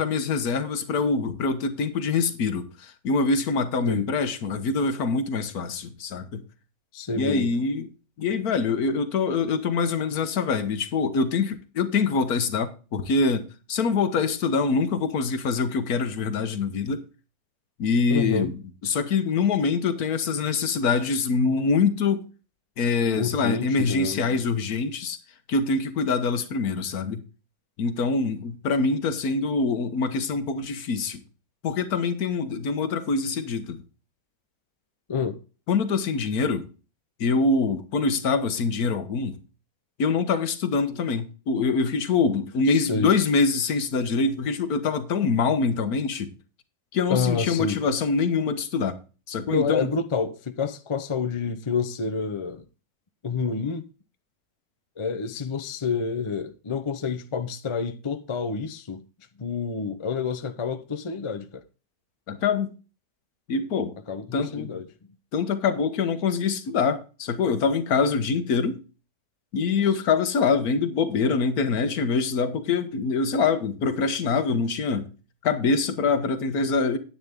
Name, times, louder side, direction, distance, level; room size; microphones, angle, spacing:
voice 1, 0.0-6.4 7.1-7.9 8.2-17.0 17.8-18.5 18.8-22.3 22.8-25.2 25.5-27.2 27.8-31.2 31.6-33.8 35.7-36.7 37.2-39.4 40.0-46.3 46.9-49.0 49.3-49.9 62.3-62.7 63.5-63.9 64.3-64.7 65.3-68.8 69.5-75.1 75.4-77.0, left 4 dB, 75° left, 1.6 m, -24 dB
voice 2, 6.9-7.5 18.1-18.5 23.2-24.4 35.1-35.4 42.7-43.2 47.1-47.8 49.5-52.6 53.2-53.9 55.0-59.0 59.4-61.6 64.1-64.9, left 5 dB, 35° left, 0.5 m, -28 dB
9.9 x 9.0 x 3.6 m
omnidirectional pair, 1.6 m